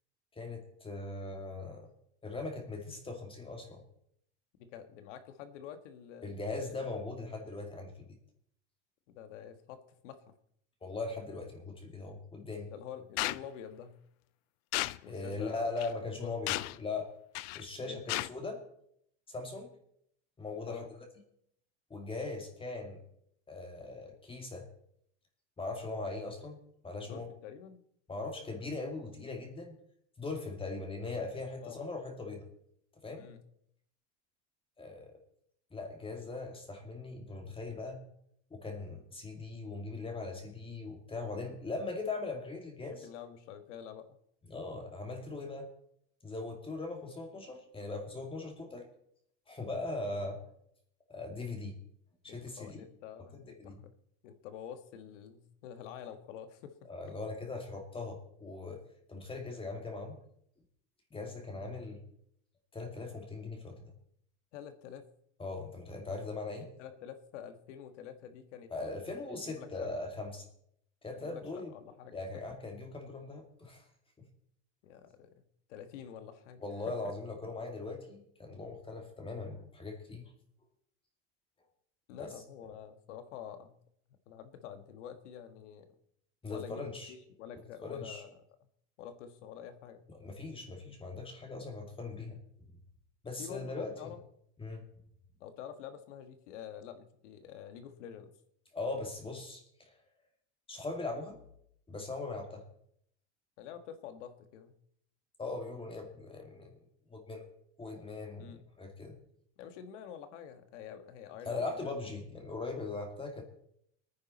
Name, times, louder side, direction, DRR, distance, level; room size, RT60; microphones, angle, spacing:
voice 1, 0.4-1.9 2.2-3.8 6.2-8.2 10.8-12.7 15.1-17.1 17.5-18.0 18.3-18.6 19.3-19.7 20.4-20.8 21.9-23.0 23.5-24.6 25.6-26.6 26.8-27.3 28.1-29.8 30.2-32.5 33.0-33.2 34.8-35.2 35.7-38.0 38.5-43.1 44.5-45.7 46.2-48.8 49.5-50.4 51.1-51.8 52.2-52.8 53.3-53.8 56.9-58.8 59.1-60.2 61.1-62.0 62.7-63.8 65.4-66.7 68.7-70.5 71.0-71.7 72.1-73.8 76.6-80.3 82.2-82.3 86.4-87.1 87.8-88.2 90.1-92.4 93.2-94.1 94.6-94.8 98.7-99.9 100.7-101.4 101.9-102.6 105.4-106.8 107.1-107.4 107.8-108.5 108.8-109.2 111.5-113.4, left 3 dB, 15° left, 3 dB, 2.4 m, -40 dB
voice 2, 4.6-6.8 9.1-10.3 12.7-14.0 15.0-15.8 16.2-16.3 17.8-18.1 20.6-20.9 27.0-27.8 31.6-31.8 33.2-33.4 43.0-44.2 52.3-53.8 54.2-56.9 61.5-61.8 64.5-65.0 66.6-68.7 69.4-69.9 71.2-72.4 74.8-75.4 75.7-77.2 82.1-83.7 84.3-85.9 86.5-88.4 89.0-90.0 93.4-94.2 95.4-98.3 103.6-104.7 108.4-108.6 109.6-111.9, left 9 dB, 80° left, 9 dB, 1.6 m, -47 dB
sound 1, 13.2-13.4 14.7-15.0 15.8-15.9 16.5-16.8 17.3-17.6 18.1-18.3, left 20 dB, 50° left, 0.5 m, -33 dB
22.0 x 9.6 x 4.1 m, 0.69 s
supercardioid pair, 130°, 35 cm